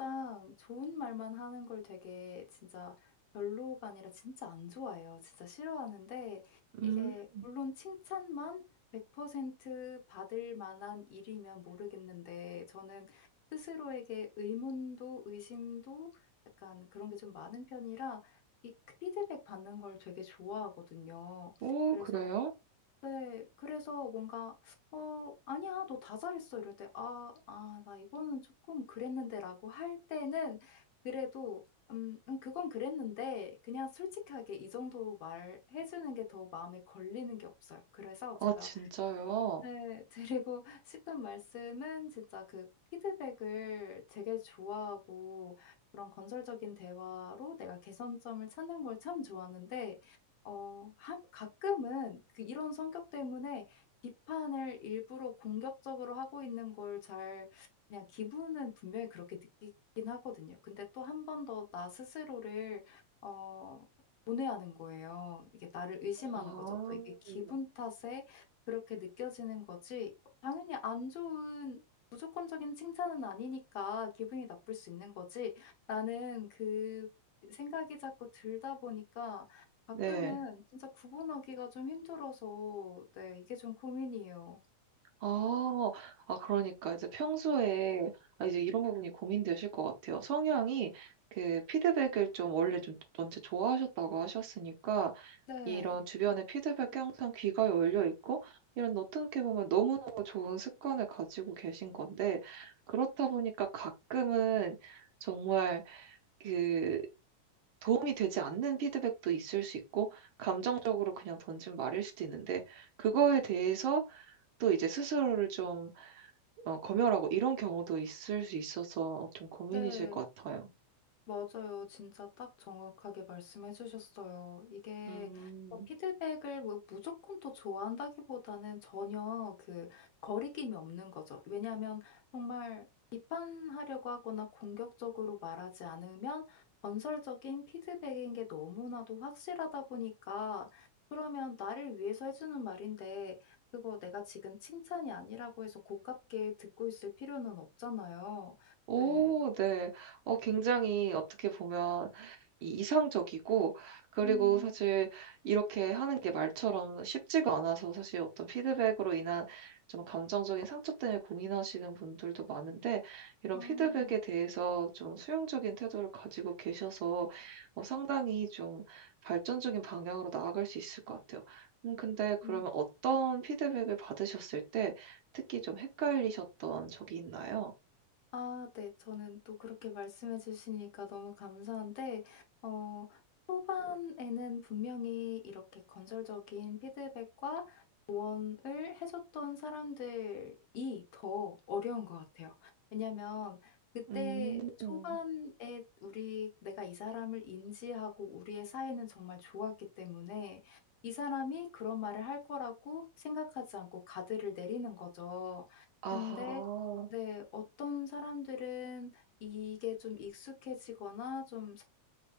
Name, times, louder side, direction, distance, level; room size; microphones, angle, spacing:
voice 1, 0.0-2.4 2.7-2.9 3.3-8.6 8.9-16.1 16.6-18.2 18.6-18.7 19.0-21.5 21.9-22.3 23.0-31.6 31.9-38.7 39.6-42.7 43.0-50.2 50.5-59.7 60.0-63.9 64.3-65.5 65.7-70.1 70.4-71.8 72.1-77.1 77.5-84.6 95.5-96.0 119.7-120.2 121.3-125.5 125.9-132.9 133.1-149.3 154.2-154.7 163.5-164.2 172.4-172.6 178.3-183.2 183.5-187.8 188.1-205.9 206.1-206.6 207.1-211.8, left 7 dB, 60° left, 1.9 m, -41 dB
voice 2, 6.8-7.4 21.6-22.5 38.4-39.6 66.4-67.5 79.9-80.4 85.2-88.1 88.4-95.4 95.7-106.2 106.4-107.0 107.8-114.3 114.6-116.3 116.7-120.7 125.1-125.9 148.9-152.4 152.6-175.2 175.5-177.7 194.1-195.2 206.0-207.1, right 8 dB, 70° right, 1.2 m, -34 dB
5.1 x 3.9 x 2.4 m
omnidirectional pair, 3.5 m